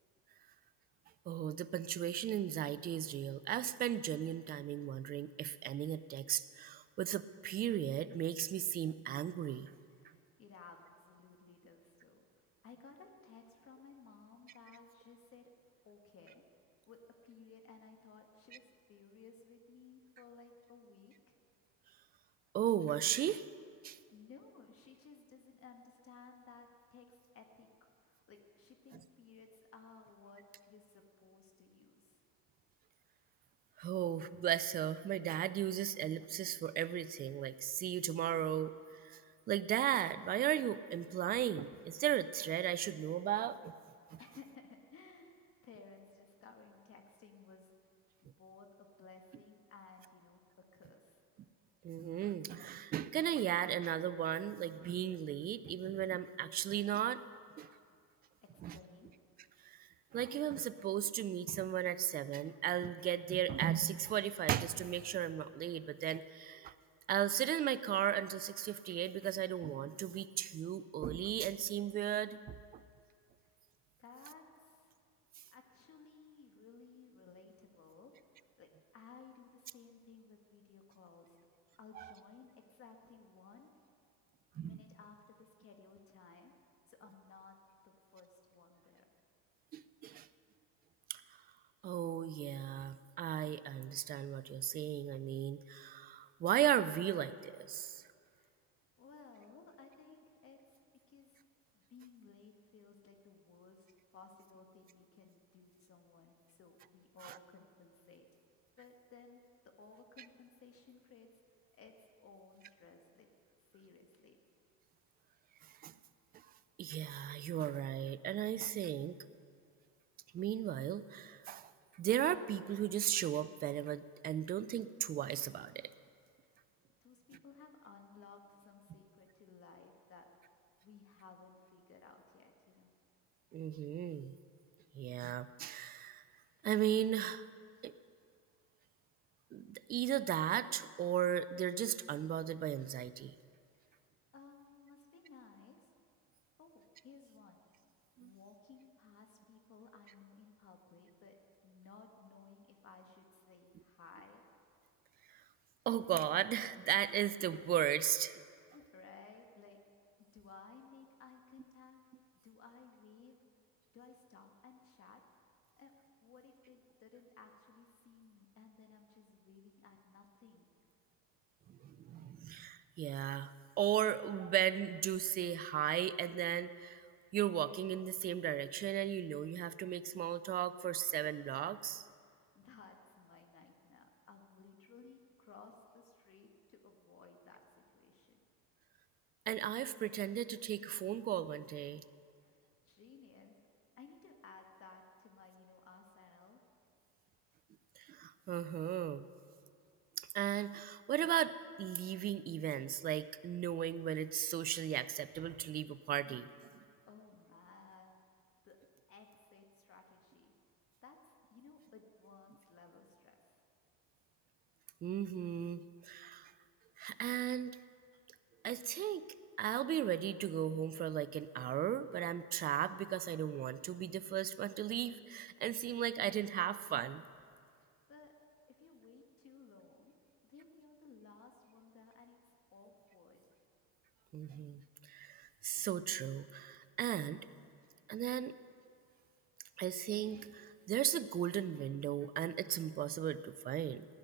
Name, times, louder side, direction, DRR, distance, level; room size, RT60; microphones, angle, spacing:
voice 1, 1.3-9.7 22.5-23.5 23.8-24.0 33.8-38.7 39.0-39.2 39.5-43.7 44.1-44.2 51.8-57.2 57.6-57.7 58.6-58.8 59.6-66.7 67.1-72.8 82.0-82.1 84.5-84.8 89.7-90.3 91.1-91.2 91.8-98.0 107.2-107.4 115.6-115.9 116.3-116.5 116.8-119.2 120.3-125.9 133.5-134.4 134.9-136.2 136.6-137.5 137.8-137.9 139.5-143.3 148.2-148.3 155.3-155.4 155.9-158.4 171.7-177.0 177.3-182.1 189.5-192.0 198.0-199.3 200.2-206.7 215.0-216.5 217.0-217.7 218.6-219.2 219.6-227.2 234.3-237.5 238.1-238.5 239.8-244.1, right 11 dB, 25° right, 15 dB, 0.3 m, -36 dB
voice 2, 9.9-15.5 15.8-16.4 16.9-21.4 23.9-32.2 44.2-47.8 48.2-50.4 50.7-51.2 58.4-59.1 74.0-74.9 75.5-81.4 81.8-83.7 84.6-86.5 86.9-87.6 87.8-89.1 98.3-98.5 99.0-100.8 101.1-101.4 101.7-103.9 104.1-108.3 108.8-109.4 109.7-111.3 111.7-111.9 112.2-113.3 113.7-114.4 126.5-126.6 127.0-130.3 130.8-132.9 143.7-144.1 144.3-145.9 146.6-147.6 148.2-151.4 151.6-154.4 158.7-159.8 160.2-162.0 162.4-163.4 163.9-165.2 165.8-165.9 166.2-170.7 182.2-188.4 192.4-193.7 194.0-196.6 207.0-208.2 208.6-208.8 209.1-210.5 211.0-211.2 211.5-213.4 227.8-228.3 228.7-230.1 230.4-232.4 232.7-233.5, left 5 dB, 35° left, 5 dB, 1.5 m, -59 dB
15.5 x 10.5 x 6.6 m, 2.3 s
supercardioid pair, 120°, 38 cm